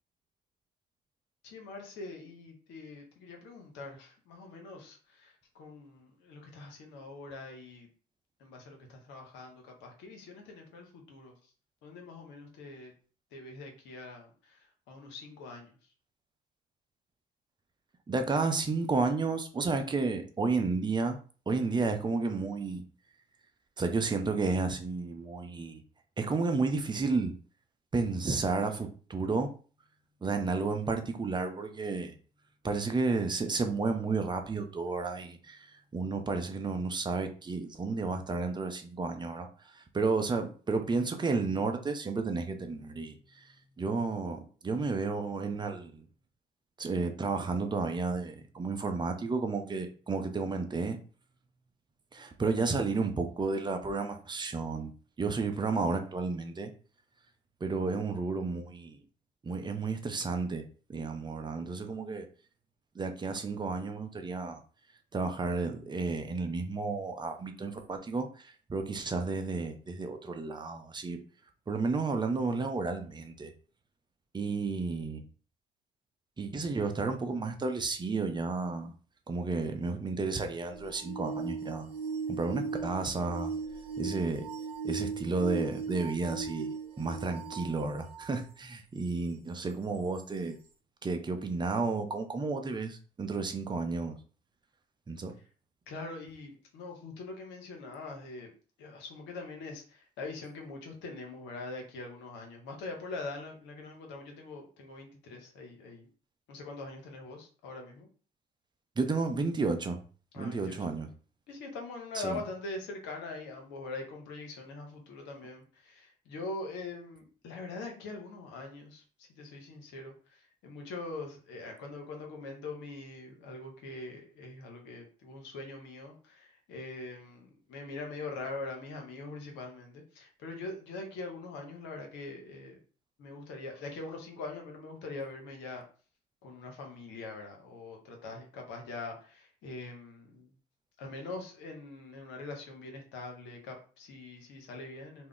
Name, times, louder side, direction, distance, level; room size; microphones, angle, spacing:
voice 1, 1.4-7.9 8.4-11.3 11.8-12.9 13.3-15.8 95.9-98.5 98.8-106.1 106.5-108.1 110.3-110.8 111.5-132.8 133.2-135.8 136.4-140.5 141.0-145.3, left 3 dB, 70° left, 0.7 m, -43 dB
voice 2, 18.1-21.2 21.5-22.8 23.8-25.8 26.2-27.3 27.9-29.5 30.2-32.1 32.6-46.0 46.8-51.0 52.1-54.9 55.2-56.7 57.6-59.0 59.4-60.6 60.9-62.3 62.9-64.6 65.1-71.3 71.7-73.5 74.3-75.2 76.4-78.9 79.3-81.9 82.3-83.5 84.0-84.5 84.8-90.6 91.0-94.2 95.1-95.4 109.0-110.0 110.4-111.1 112.1-112.4, right 3 dB, 25° right, 0.6 m, -32 dB
Tono Corto, 80.7-88.3 89.0-89.1 90.2-90.3, right 5 dB, 85° right, 0.5 m, -38 dB
2.3 x 2.1 x 3.7 m
hypercardioid pair, 55°, 20 cm